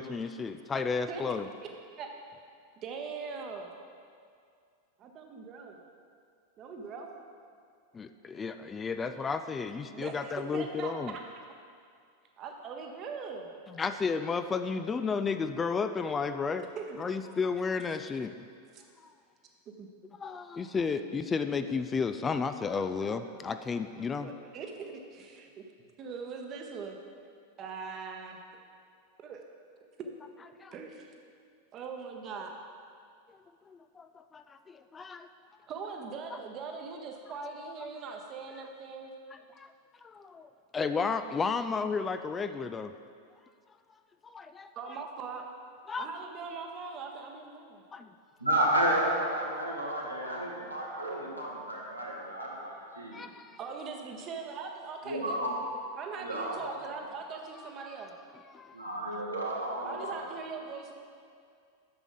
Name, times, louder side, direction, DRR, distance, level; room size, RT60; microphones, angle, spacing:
voice 1, 0.0-1.5 7.9-11.1 13.7-16.7 16.9-18.3 20.2-24.3 30.6-30.7 33.7-35.3 39.3-39.7 40.0-42.9 44.2-45.0 45.9-46.1 47.9-48.1 53.1-53.6 57.6-57.9 58.5-59.0, left 5 dB, 20° left, 9 dB, 0.3 m, -33 dB
voice 2, 2.8-3.7 5.0-5.8 6.6-7.1 9.9-10.9 12.4-13.5 16.7-17.0 19.8-19.9 24.2-25.5 26.0-27.0 27.6-28.4 29.2-29.4 30.0-30.1 30.7-31.1 31.7-32.5 35.7-39.1 44.8-45.5 46.0-47.8 53.6-55.4 56.0-58.1 59.8-60.9, right 5 dB, 30° right, 3 dB, 1.0 m, -41 dB
voice 3, 48.4-53.2 55.0-55.6 56.2-56.7 58.7-60.2, right 1 dB, 85° right, -4 dB, 1.7 m, -31 dB
10.5 x 7.2 x 4.0 m, 2.3 s
figure-of-eight pair, 90°, 0 cm